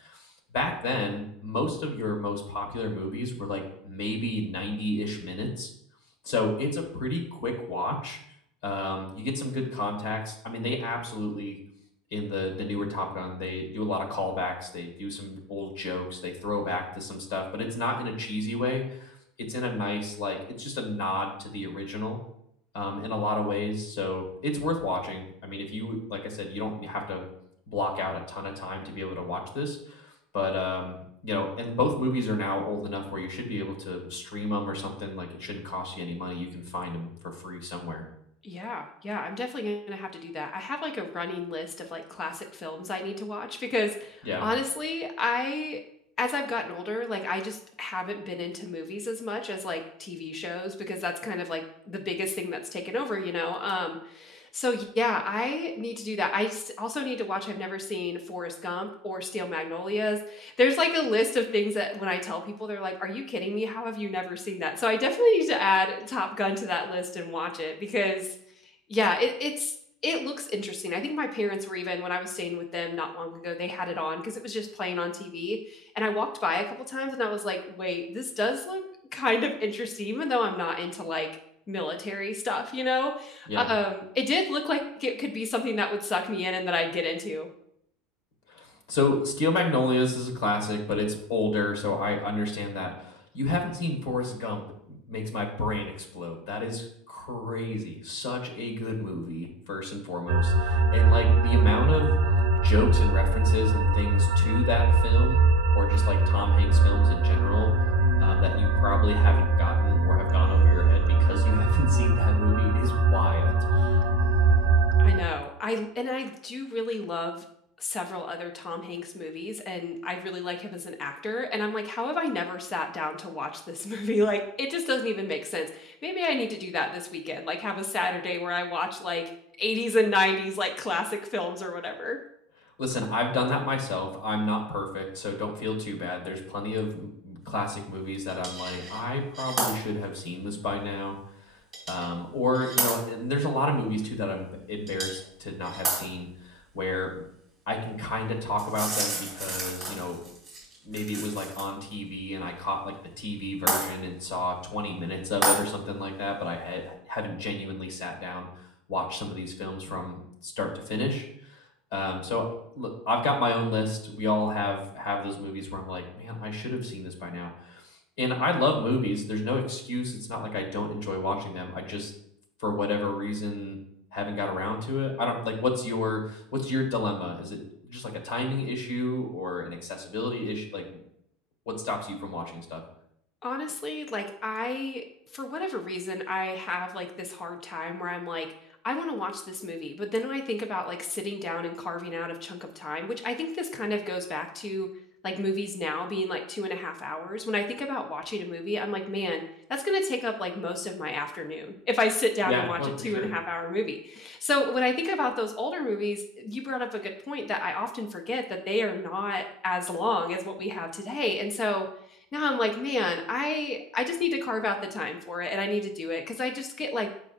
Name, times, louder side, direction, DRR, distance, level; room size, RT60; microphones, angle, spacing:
voice 1, 0.0-5.7 6.2-8.2 8.6-11.6 12.1-22.2 22.7-27.3 27.7-31.0 31.2-38.0 44.2-44.5 83.5-83.7 88.5-94.6 94.9-102.1 102.5-105.4 105.7-107.7 108.2-114.0 132.8-141.2 141.4-141.6 141.9-147.1 147.7-150.2 150.8-161.6 161.9-162.5 162.7-172.1 172.6-173.8 174.1-181.0 181.7-182.8 202.4-203.3, left 2 dB, 85° left, 4 dB, 1.7 m, -31 dB
voice 2, 38.4-45.8 46.2-68.3 68.9-69.8 70.0-78.8 79.1-81.3 81.7-87.5 115.0-117.4 117.8-129.2 129.6-132.2 183.4-185.0 185.3-188.5 188.8-194.9 195.2-199.4 199.7-217.1, left 2 dB, 20° left, 5 dB, 0.4 m, -30 dB
sound 1, 100.3-115.2, right 2 dB, 75° right, 0.5 m, -21 dB
sound 2, 138.3-139.0 139.3-139.7 140.3-140.4 141.7-142.1 142.5-142.9 144.9-145.3 145.6-146.0 148.6-151.6 151.9-152.0 153.7-153.9 155.4-155.6, right 2 dB, 10° right, 2.3 m, -30 dB
8.0 x 4.9 x 2.5 m, 0.73 s
cardioid pair, 180°, 0 cm